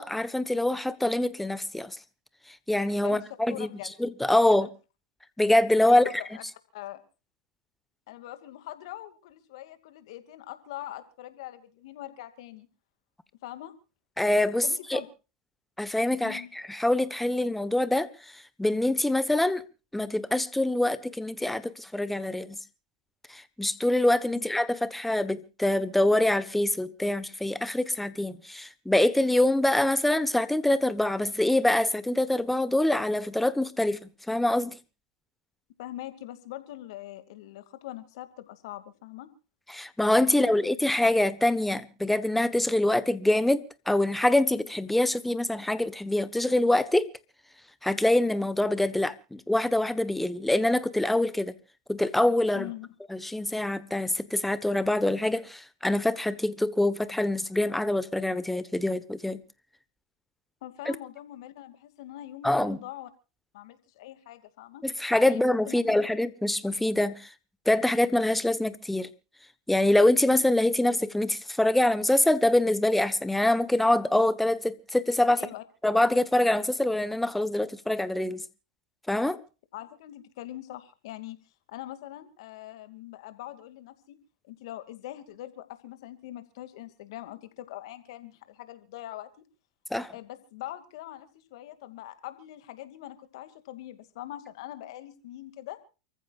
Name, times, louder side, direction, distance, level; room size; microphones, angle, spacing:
voice 1, 0.0-2.0 2.7-3.7 4.0-4.7 5.4-6.1 14.2-15.0 15.8-16.4 16.7-19.6 19.9-22.6 23.3-34.0 34.3-34.7 39.7-47.1 47.8-51.5 51.9-52.7 53.1-59.4 60.9-61.0 62.4-62.8 64.8-67.3 67.7-69.1 69.7-75.4 75.8-78.4 79.1-79.4 89.9-90.1, left 1 dB, 5° left, 1.3 m, -25 dB
voice 2, 3.5-3.9 4.5-4.7 5.9-6.4 6.7-7.0 8.1-12.7 13.4-13.7 14.6-15.1 16.2-16.5 24.3-24.5 35.8-39.3 40.3-40.7 52.5-52.9 60.6-63.1 63.5-64.8 65.3-66.1 75.4-75.6 79.7-81.4 81.7-84.2 84.5-89.3 90.1-95.8, left 14 dB, 65° left, 2.4 m, -42 dB
29.0 x 15.0 x 2.5 m
hypercardioid pair, 105°, 3 cm